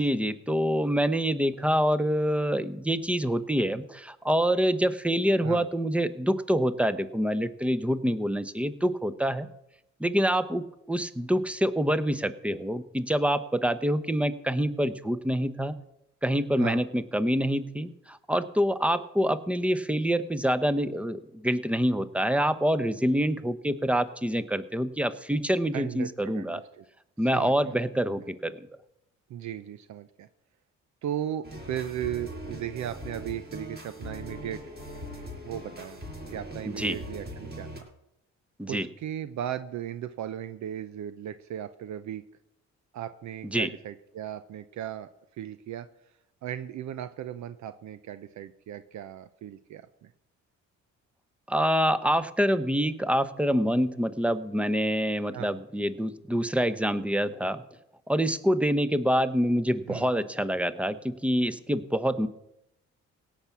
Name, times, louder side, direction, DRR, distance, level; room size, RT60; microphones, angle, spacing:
voice 1, 0.0-9.5 10.0-15.7 16.2-26.6 27.2-28.7 36.7-37.0 38.6-38.9 43.5-43.7 51.5-57.6 58.1-62.3, equal, 5° right, 14 dB, 0.9 m, -26 dB
voice 2, 25.7-26.8 27.3-27.8 29.3-30.3 31.0-34.6 35.4-36.0 36.3-37.7 38.7-42.2 42.9-45.1 45.4-45.9 46.4-50.1 55.3-55.6 59.9-60.1, right 10 dB, 70° right, 12 dB, 0.7 m, -36 dB
sound 1, 31.4-37.8, equal, 35° right, 5.9 m, -41 dB
17.0 x 6.0 x 8.3 m, 0.83 s
cardioid pair, 90°, 30 cm